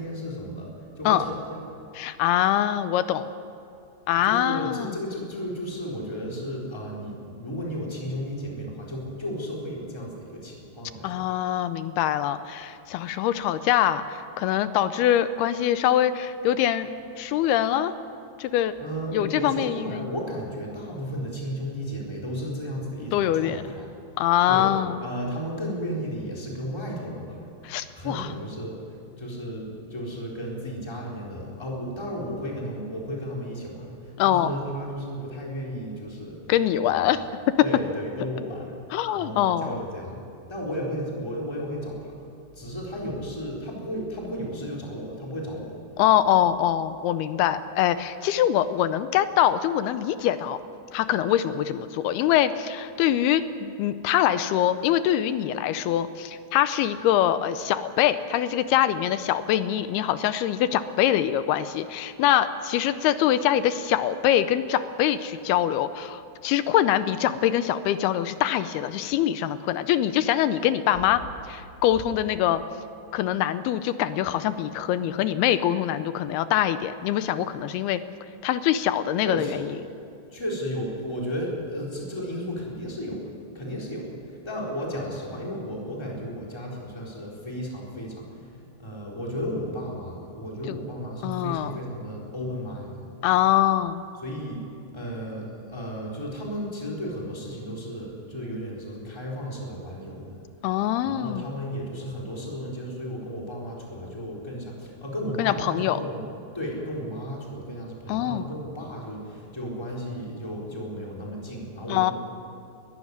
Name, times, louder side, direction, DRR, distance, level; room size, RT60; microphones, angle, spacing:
voice 1, 0.0-1.6 4.2-11.2 18.8-23.9 24.5-24.7 25.0-27.4 27.9-28.8 29.2-36.4 36.8-37.1 37.6-38.8 39.2-40.2 40.5-42.2 42.5-45.8 79.2-79.7 80.3-83.3 83.5-88.5 88.8-93.0 94.2-94.6 94.9-100.3 101.0-106.3 106.5-112.1, equal, 5° left, -3 dB, 3.7 m, -34 dB
voice 2, 2.0-3.3 4.1-4.9 11.0-16.9 17.2-17.9 18.4-18.8 19.1-20.1 23.1-23.6 24.2-25.0 27.6-28.3 34.2-34.5 36.5-37.2 38.9-39.8 46.0-50.6 50.9-71.2 71.5-72.6 73.1-78.0 78.4-79.6 90.7-90.8 91.2-91.7 93.2-94.0 100.6-101.5 105.4-106.0 108.1-108.5 111.9-112.1, left 11 dB, 80° left, 12 dB, 2.5 m, -24 dB
21.5 x 14.5 x 9.6 m, 2.6 s
omnidirectional pair, 4.9 m